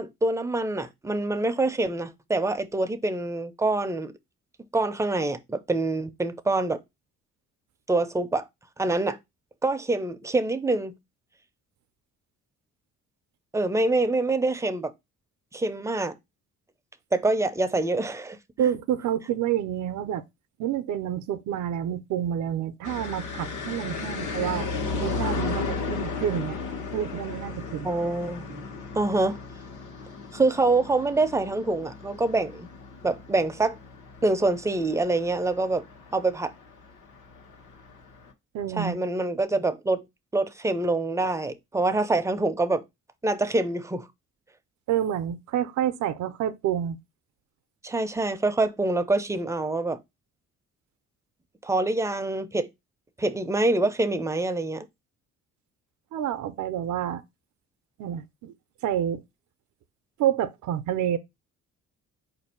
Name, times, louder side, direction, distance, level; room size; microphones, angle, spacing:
voice 1, 0.0-4.1 4.7-6.8 7.9-8.5 8.8-9.2 9.6-10.9 13.5-14.9 15.5-16.1 17.1-18.4 27.8-28.6 28.9-29.4 30.3-32.7 33.0-33.8 34.2-35.8 36.1-36.5 38.7-40.0 40.3-42.8 43.2-44.1 47.8-50.0 51.6-52.7 53.2-54.9, right 2 dB, 10° right, 0.5 m, -25 dB
voice 2, 18.6-20.2 20.6-24.7 25.0-26.6 26.9-27.9 38.5-39.0 44.9-47.0 56.1-57.2 58.0-58.5 58.8-59.2 60.2-61.2, right 10 dB, 70° right, 0.5 m, -28 dB
sound 1, 22.8-38.3, left 4 dB, 75° left, 1.2 m, -35 dB
4.5 x 2.6 x 4.2 m
cardioid pair, 90°, 30 cm